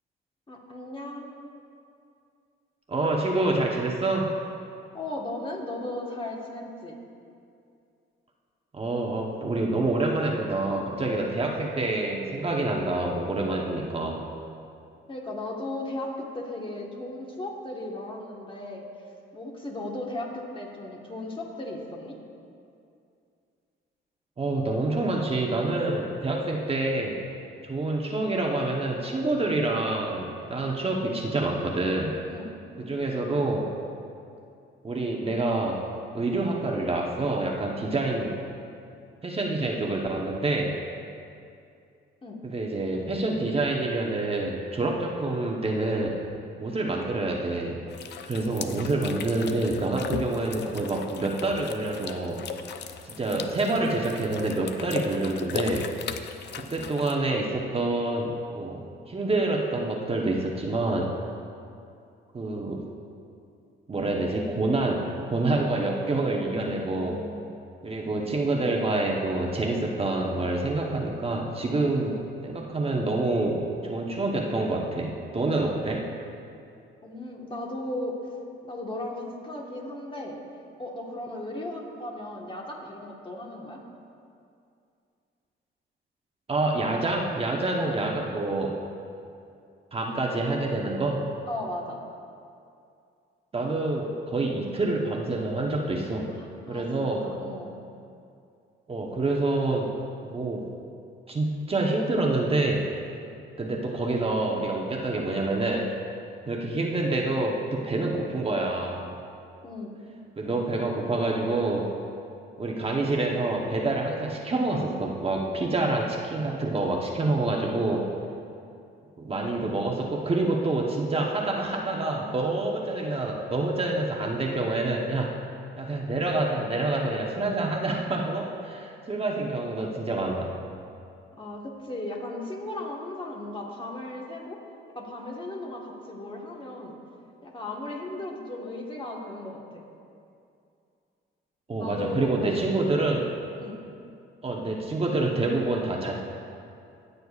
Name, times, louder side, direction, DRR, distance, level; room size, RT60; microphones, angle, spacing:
voice 1, 0.5-1.3 4.9-7.0 15.1-18.8 19.3-22.2 32.3-32.7 42.2-42.4 66.5-67.4 77.0-78.2 78.6-80.4 80.8-83.8 87.8-88.0 91.5-92.0 96.3-97.8 109.6-110.0 131.3-134.6 134.9-136.9 137.4-139.8 141.7-142.8 143.6-143.8, left 1 dB, 25° left, -1 dB, 1.4 m, -36 dB
voice 2, 2.9-4.3 8.7-14.2 24.4-27.2 27.6-32.2 32.8-33.7 34.8-35.8 36.1-38.3 39.2-40.7 42.4-46.1 46.6-47.8 48.1-52.4 53.0-55.8 56.5-61.1 62.3-62.8 63.9-65.0 65.3-67.2 67.8-76.0 86.5-88.8 89.9-91.2 93.5-96.3 96.7-97.2 98.9-99.9 100.3-100.7 101.3-102.9 103.6-105.9 106.5-109.0 110.4-111.9 112.6-118.1 119.2-125.3 125.8-130.5 141.7-143.3 144.4-146.2, right 2 dB, 30° right, -1 dB, 1.0 m, -27 dB
sound 1, 47.9-57.1, left 7 dB, 60° left, 0.5 m, -38 dB
17.5 x 6.7 x 2.4 m, 2.5 s
cardioid pair, 90°, 20 cm